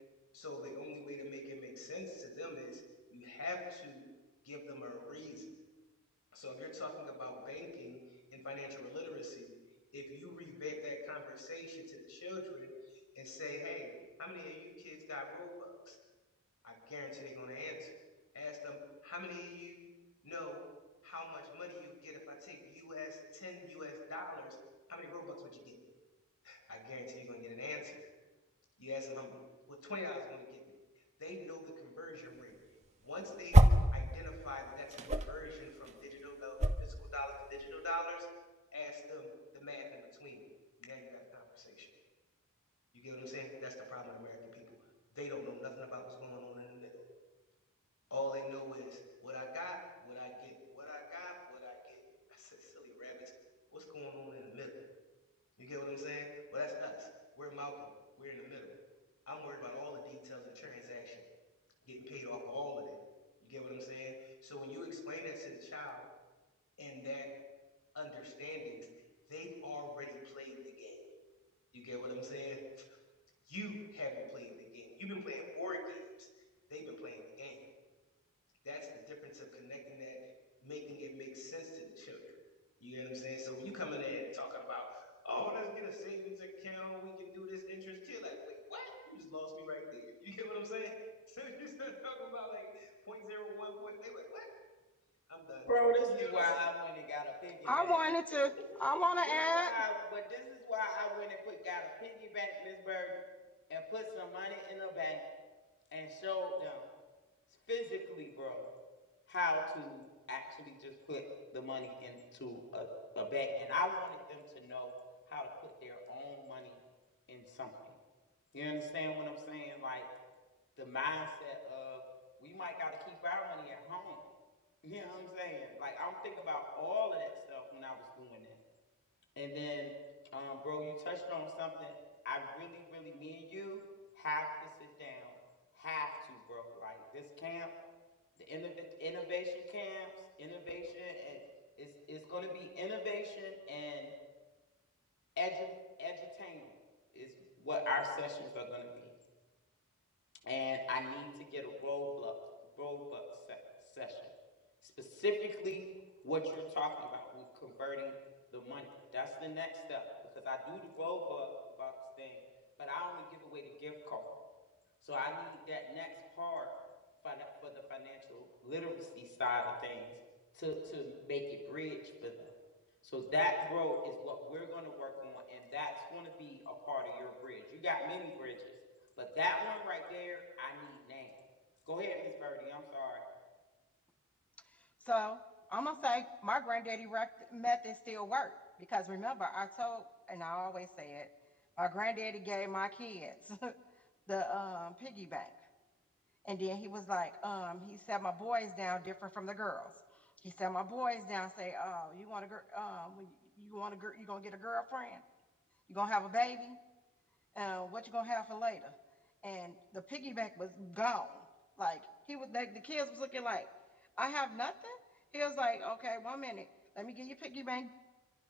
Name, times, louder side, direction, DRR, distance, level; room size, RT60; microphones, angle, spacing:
voice 1, 0.3-2.8 3.1-4.0 4.4-5.5 6.3-9.5 9.9-13.9 14.2-16.0 16.6-17.9 18.3-18.8 19.0-19.9 20.2-20.6 21.0-24.6 24.9-25.8 26.4-28.1 28.8-29.4 29.7-30.7 31.2-32.5 33.0-33.6 33.9-38.3 38.7-39.3 39.5-40.4 40.8-41.9 42.9-44.7 45.1-47.0 48.1-52.0 52.3-53.1 53.7-54.8 55.6-57.1 57.4-57.9 58.2-58.7 59.3-61.2 61.9-63.0 63.4-66.0 66.8-67.3 67.9-68.9 69.3-71.0 71.7-72.6 72.9-73.0 73.5-76.3 76.7-77.6 78.6-80.3 80.6-82.4 82.8-90.9 91.3-94.5 95.3-95.7 96.1-96.4, left 2 dB, 85° left, 3 dB, 6.3 m, -45 dB
sound 1, 32.4-34.0 34.3-38.0, equal, 30° right, 1.8 m, -29 dB
voice 2, 95.7-98.0 99.3-103.2 103.7-105.2 105.9-106.8 107.7-108.6 109.3-111.2 111.5-112.9 113.2-114.9 115.3-116.8 117.3-117.7 118.5-120.1 120.8-122.0 122.4-124.2 124.8-128.5 129.4-129.9 130.3-132.0 132.3-133.8 134.2-134.4 134.8-135.4 135.8-137.7 138.5-138.7 139.0-140.1 140.4-141.4 141.8-144.1 145.4-145.7 146.0-146.7 147.1-147.3 147.6-149.1 150.4-152.3 152.8-153.2 153.5-153.6 154.0-154.2 155.0-155.8 156.2-158.1 158.5-158.9 159.1-160.0 160.4-161.5 161.8-161.9 162.2-162.4 162.8-164.2 165.0-166.7 167.2-170.1 170.5-172.5 173.1-178.6 179.2-181.3 181.9-183.2, left 2 dB, 55° left, 3 dB, 3.4 m, -40 dB
voice 3, 97.6-98.5 98.8-99.7 185.1-185.4 185.7-188.5 188.9-191.3 191.8-193.7 194.3-195.5 196.4-199.9 200.4-205.2 205.9-206.8 207.5-208.9 209.4-211.4 211.8-212.0 212.3-213.7 214.2-215.0 215.3-216.7 217.0-217.9, left 1 dB, 5° left, 11 dB, 1.0 m, -38 dB
27.0 x 25.5 x 6.0 m, 1.2 s
head